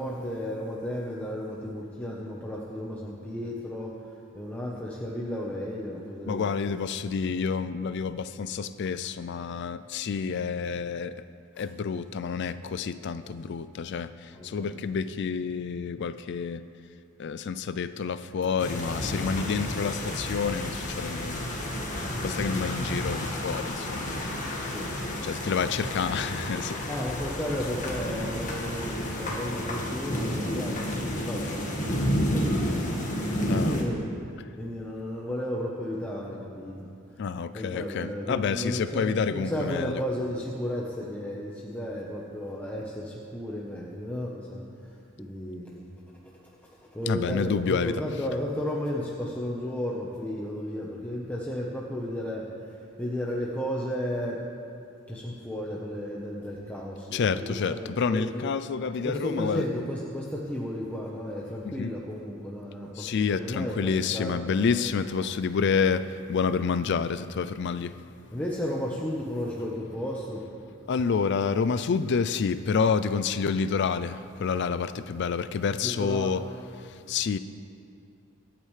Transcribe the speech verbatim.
Morte moderne dalle Montemurtina, tipo ho parlato di Roma San Pietro e un'altra sia Villa Aurelia. Ma guarda, io ti posso dire, io la vivo abbastanza spesso, ma sì, è, è brutta, ma non è così tanto brutta, cioè solo perché becchi qualche eh, senza tetto là fuori, ma se rimani dentro la stazione non succede niente. Basta che non vai in giro fuori, insomma. Cioè se te le vai a cercare. Sì. Ah, perché Ah, ok, ok. Vabbè, sì, se puoi evitare comunque meglio. È una cosa di sicurezza che ci dà è proprio essere sicuri meglio, no? Quindi... Vabbè, nel dubbio evita. Tanto a Roma io non ci passo un giorno qui, vado via, perché mi piace proprio vedere, vedere le cose che sono fuori da quelle, del, del caos. Certo, certo, però nel caso capiti a Roma... Per esempio, questa, questa Tivoli qua, no? È tranquilla comunque, no? Sì, è tranquillissima, è bellissima e ti posso dire pure buona per mangiare se ti vuoi fermare lì. Invece a Roma Sud conosci qualche posto? Allora, Roma Sud sì, però ti consiglio il litorale, quella là è la parte più bella perché perso... Sì.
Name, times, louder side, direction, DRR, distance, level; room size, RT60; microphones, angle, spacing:
voice 1, 0.0-3.9 4.3-6.8 14.3-14.8 22.0-22.7 24.6-25.1 26.9-33.0 33.5-34.2 34.6-37.0 37.5-45.9 46.2-46.3 46.9-54.4 55.1-58.5 59.0-64.3 64.6-65.3 68.3-70.4 75.8-76.3, equal, 5° left, -4 dB, 1.0 m, -34 dB
voice 2, 6.3-11.2 11.6-16.6 17.2-21.5 22.2-24.8 25.2-26.8 33.5-33.8 37.2-40.0 47.1-48.0 57.1-59.7 61.6-61.9 63.0-68.0 70.9-76.4 76.8-77.4, left 5 dB, 55° left, 12 dB, 0.4 m, -29 dB
sound 1, 18.6-33.8, equal, 40° left, 1.7 m, -31 dB
24.5 x 8.8 x 3.3 m, 2.5 s
head